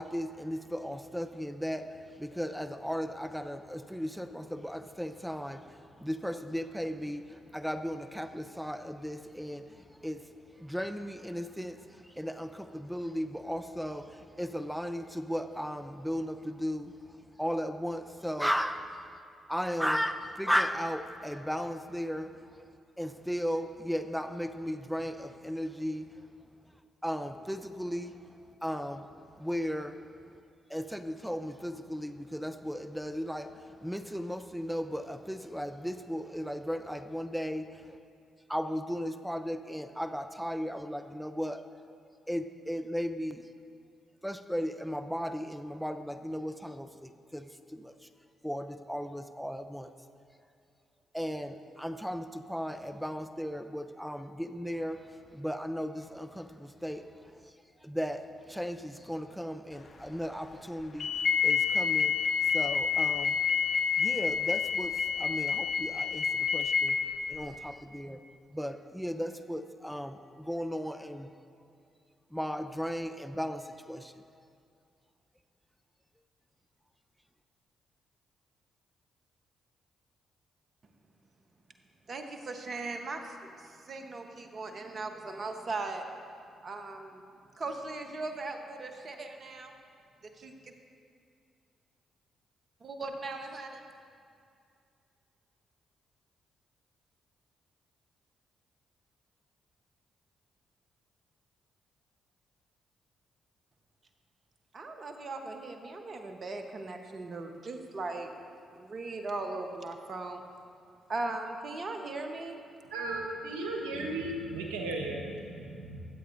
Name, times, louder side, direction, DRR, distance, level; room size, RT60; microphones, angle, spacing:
voice 1, 0.0-19.1 19.5-22.7 23.0-26.3 27.0-30.0 30.7-38.0 38.5-41.6 42.3-43.4 44.2-48.1 48.4-49.9 51.1-57.5 57.8-63.4 63.7-67.0 67.3-68.2 68.5-71.3 72.3-74.1, equal, ahead, 8 dB, 0.7 m, -36 dB
sound 1, 61.0-66.9, left 6 dB, 50° left, 1.0 m, -28 dB
voice 2, 82.1-86.0 86.6-87.2 87.6-89.7 90.2-90.7 92.8-93.8 104.7-108.3 108.7-110.4 111.1-112.6, right 3 dB, 50° right, 5 dB, 1.0 m, -38 dB
voice 3, 112.9-116.1, right 2 dB, 85° right, 1 dB, 1.2 m, -35 dB
22.5 x 8.1 x 2.6 m, 2.4 s
hypercardioid pair, 45°, 0 cm